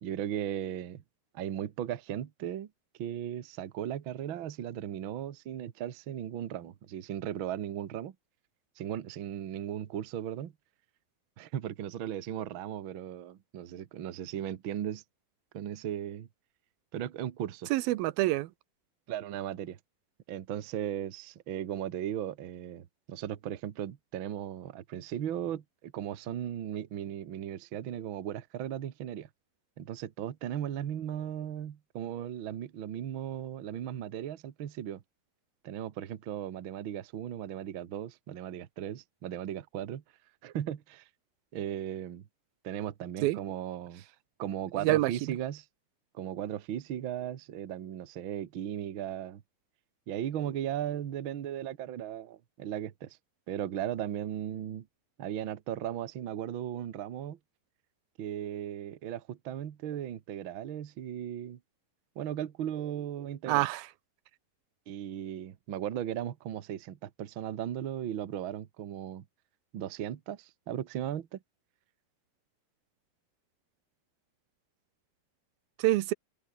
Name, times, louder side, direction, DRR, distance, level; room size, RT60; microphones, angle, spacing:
voice 1, 0.0-1.0 1.3-2.7 3.0-8.1 8.8-10.5 11.4-15.0 15.5-16.3 16.9-17.7 19.1-19.8 20.3-29.3 29.8-35.0 35.6-40.0 40.4-41.1 41.5-42.2 42.6-44.0 44.4-45.6 46.1-49.4 50.1-53.2 53.5-54.9 55.2-57.4 58.2-61.6 62.1-63.7 64.9-69.2 69.7-71.4, right 10 dB, 60° right, 1.4 m, -37 dB
voice 2, 17.7-18.5 43.2-43.4 44.8-45.4 63.5-63.9 75.8-76.1, right 17 dB, 85° right, 2.7 m, -27 dB
open air
omnidirectional pair, 4.1 m